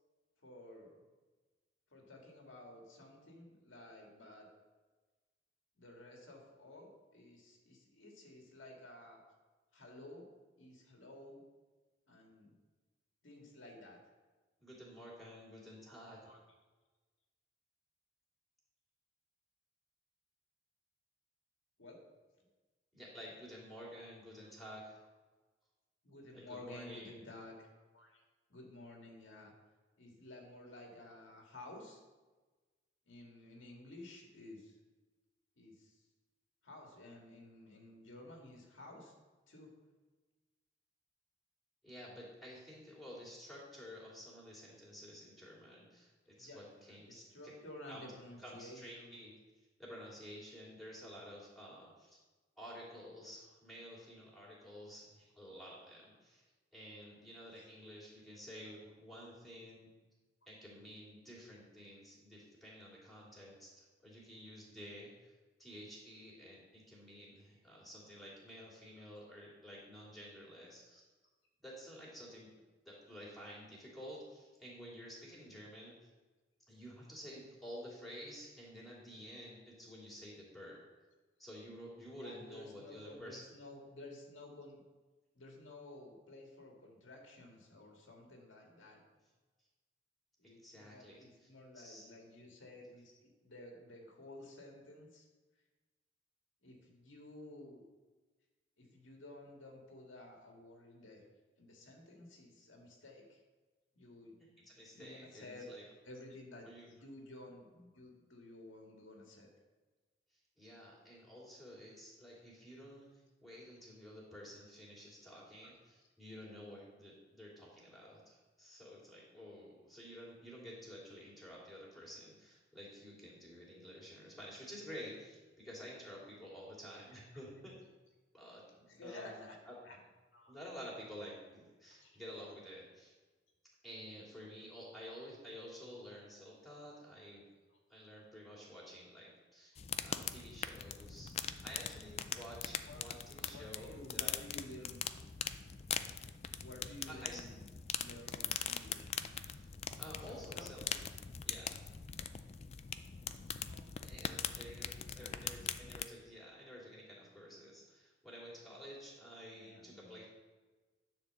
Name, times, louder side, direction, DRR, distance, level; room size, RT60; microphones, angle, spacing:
voice 1, 0.4-1.0 1.9-4.5 5.8-9.2 9.7-10.3 10.6-11.4 12.1-12.5 13.2-14.0 16.3-16.4 21.8-22.0 23.2-23.3 26.0-28.2 28.5-29.5 30.0-32.0 33.1-34.8 35.6-36.0 36.6-39.1 39.5-39.7 46.4-49.2 57.7-57.9 58.6-58.8 82.1-84.8 85.3-89.0 90.4-95.3 96.6-97.8 98.8-101.2 101.6-103.4 103.9-104.4 104.9-105.7 106.0-109.5 113.5-113.6 115.6-115.7 127.3-127.4 128.9-129.6 129.8-130.0 130.3-130.6 132.0-132.1 142.9-143.1 143.5-145.0 146.6-147.7 148.0-149.1 150.3-151.0 153.7-154.0 154.4-154.5 154.9-155.5 159.5-160.2, left 1 dB, 90° left, 1 dB, 1.8 m, -53 dB
voice 2, 14.6-16.3 22.9-25.0 26.3-27.1 41.8-47.2 47.9-48.1 48.4-49.3 49.8-52.2 52.6-56.4 56.7-59.9 60.5-65.3 65.6-71.0 71.6-72.5 72.8-76.0 76.7-80.8 81.4-83.4 90.6-91.5 91.7-92.1 104.4-105.8 106.6-106.9 110.6-127.7 128.3-129.7 130.5-133.1 133.8-137.4 137.9-139.7 140.0-144.4 147.1-147.4 149.6-149.7 150.0-150.8 151.4-151.8 154.0-160.3, equal, ahead, -7 dB, 2.9 m, -51 dB
sound 1, 139.8-156.1, left 8 dB, 35° left, 0.3 m, -42 dB
10.0 x 4.5 x 6.7 m, 1.2 s
head